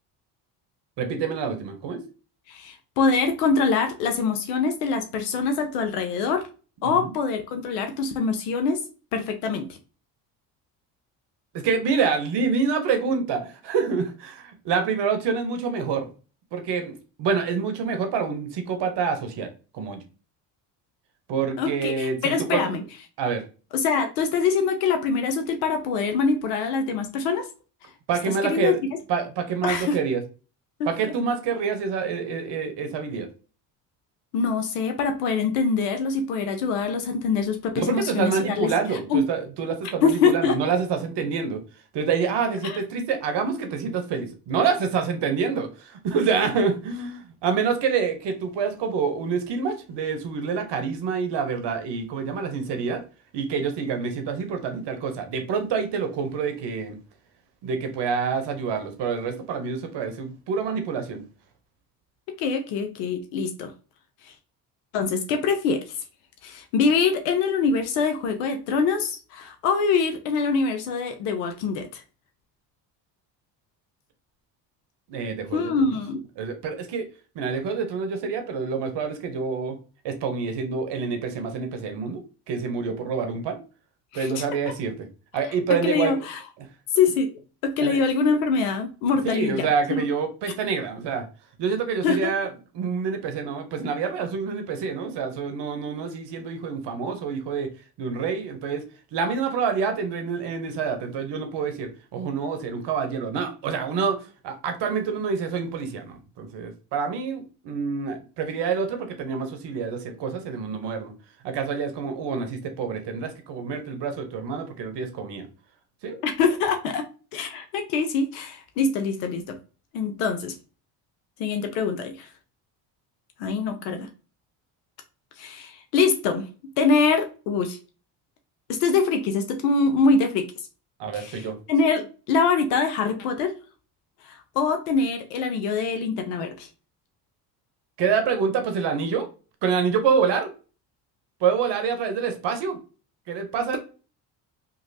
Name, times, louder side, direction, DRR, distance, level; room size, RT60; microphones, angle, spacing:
voice 1, 1.0-2.0 6.8-7.1 11.5-16.1 16.5-20.0 21.3-22.8 23.2-23.4 28.1-28.8 29.1-30.2 30.9-33.3 37.8-41.6 41.9-53.0 53.3-57.0 57.6-61.2 75.1-75.9 76.4-77.1 77.3-79.8 80.0-82.2 82.5-83.6 84.1-85.1 85.3-86.2 87.8-88.0 89.2-91.3 91.6-92.5 92.7-97.7 98.0-98.8 99.1-111.1 111.4-115.5 116.0-116.2 131.0-131.6 138.0-139.3 139.6-140.5 141.4-142.8 143.3-143.8, right 5 dB, 60° right, 6 dB, 0.8 m, -27 dB
voice 2, 2.5-6.5 6.8-8.8 9.1-9.7 21.6-22.8 23.7-27.5 28.4-28.7 29.6-30.0 30.8-30.9 34.3-38.7 39.1-39.2 40.0-40.6 42.6-42.8 62.4-63.7 64.3-64.4 64.9-65.8 66.4-72.0 75.5-76.2 84.1-84.4 85.8-86.4 86.9-87.3 87.6-90.0 92.0-92.3 116.2-117.0 117.3-119.6 119.9-120.5 121.4-122.3 123.4-124.1 125.4-126.5 126.8-127.8 128.7-130.4 131.1-133.5 134.2-136.7, left 4 dB, 85° left, 7 dB, 0.6 m, -24 dB
3.0 x 2.6 x 2.6 m, 0.35 s
hypercardioid pair, 65°, 48 cm